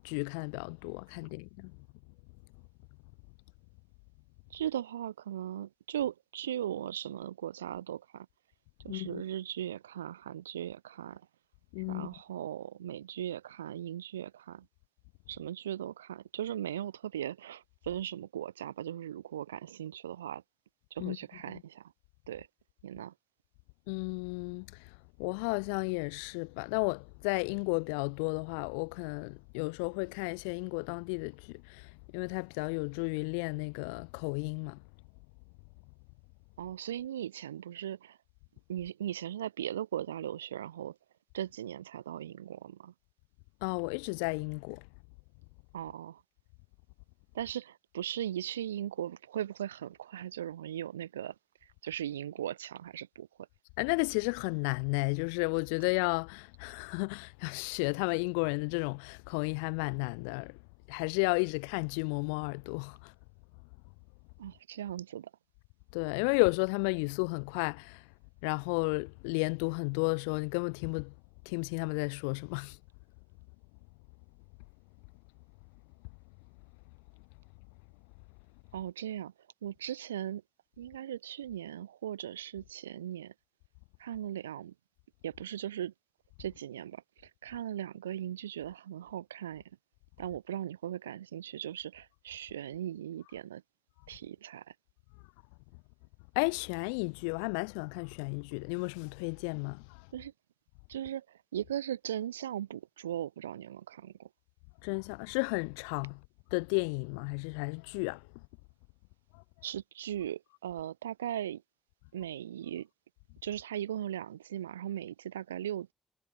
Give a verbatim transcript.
剧看的比较多，看电影呢？剧的话，可能就剧我什么国家的都看，就是嗯日剧也看，韩剧也看，然嗯后美剧也看，英剧也看，什么剧都看，就是没有特别分什么国家吧。就是如果我感兴趣的话，就会去嗯看一下。对，你呢？嗯，我好像也是吧，但我在英国比较多的话，我可能有时候会看一些英国当地的剧，因为它比较有助于练那个口音嘛。哦，所以你以前不是你你以前是在别的国家留学，然后这几年才到英国吗？啊、我一直在英国。哦，但是不是一去英国会不会很快就容易有那个就是英国腔，还是不会？哎，那个其实很难呢，就是我觉得要要学他们英国人的这种口音还蛮难的，还是要一直看剧磨磨耳朵。哦，这样子的。对，因为有时候他们语速很快，然后连读很多的时候，你根本听不听不清他们在说什么。哦，这样。我之前应该是去年或者是前年看了两，也不是就是这几年吧，看了两个英剧，觉得很好看呀。但我不知道你会不会感兴趣，就是悬疑一点的题材。哎，悬疑剧我还蛮喜欢看悬疑剧的，你有没有什么推荐吗？就是就是一个是真相捕捉，我不知道你有没有看过。真相是很长的电影吗？还是还是剧啊？是剧，呃，大概每一就是它一共有两季嘛，然后每一季大概六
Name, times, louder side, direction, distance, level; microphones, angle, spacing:
voice 1, 0.0-1.8 8.9-9.2 11.7-12.1 21.0-21.6 23.9-24.9 25.2-34.8 43.6-44.9 53.8-60.6 60.9-63.1 65.9-68.0 68.4-71.1 71.4-72.8 96.3-100.1 104.8-106.2 106.5-108.3 109.3-109.4, left 36 dB, 70° left, 1.2 m, -33 dB
voice 2, 4.5-8.3 8.8-11.2 11.9-14.7 15.3-20.4 20.9-21.9 22.3-22.5 22.8-23.1 36.6-38.2 38.7-41.0 41.3-42.9 45.7-46.2 47.3-51.3 51.8-53.3 64.4-65.3 78.7-79.3 79.6-80.4 80.8-83.3 84.0-84.7 85.2-85.9 86.4-87.0 87.4-89.6 90.2-93.6 94.1-94.6 100.1-100.3 100.9-104.3 109.6-111.6 112.1-112.9 113.4-115.9, right 11 dB, 80° right, 3.5 m, -38 dB
figure-of-eight pair, 40°, 0 cm